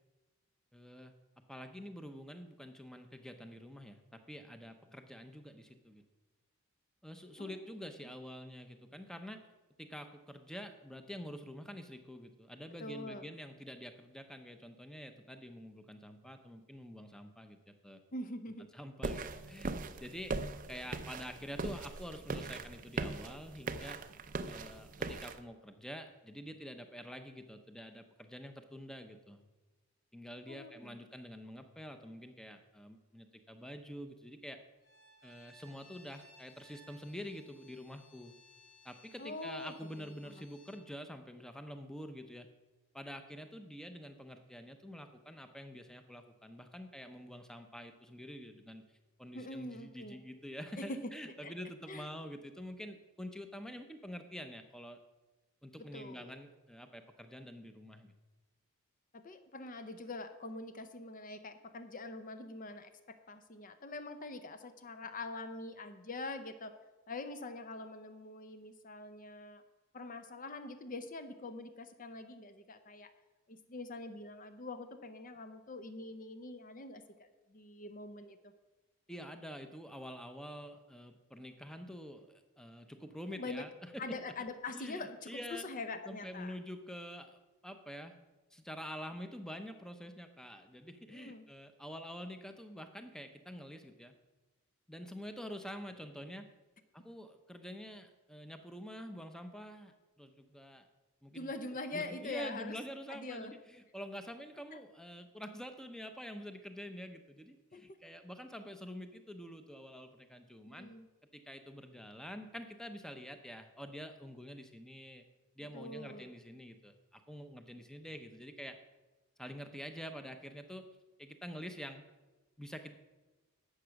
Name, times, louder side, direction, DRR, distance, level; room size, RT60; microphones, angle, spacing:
voice 1, 0.7-1.1 1.5-4.0 4.3-6.0 7.0-9.5 9.8-18.0 18.7-20.3 20.7-24.0 24.5-29.5 30.1-34.6 35.2-38.3 38.8-42.5 42.9-48.8 49.2-55.0 55.6-58.1 79.1-84.1 84.7-85.6 86.0-88.2 88.5-94.1 94.9-96.4 96.9-100.9 101.2-101.5 101.9-110.9 111.3-115.2 115.6-118.8 119.4-120.8 121.2-122.0 122.6-122.9, equal, 5° left, 7 dB, 0.7 m, -47 dB
voice 2, 7.4-7.7 12.8-13.3 18.1-18.7 19.1-19.3 30.4-31.0 39.2-40.5 49.3-50.2 50.8-51.1 51.4-51.5 51.9-52.1 55.9-56.3 59.1-66.7 67.1-69.6 69.9-73.1 73.5-78.4 83.2-83.7 84.0-86.6 91.1-91.4 101.3-102.8 103.1-103.6 104.7-104.8 107.7-108.1 110.7-111.1 115.7-116.3, left 2 dB, 35° left, 9 dB, 0.6 m, -44 dB
sound 1, 19.0-25.4, right 3 dB, 35° right, 0.5 m, -40 dB
Bowed string instrument, 34.8-40.9, left 1 dB, 60° left, 3.6 m, -62 dB
11.5 x 8.0 x 5.9 m, 1.2 s
head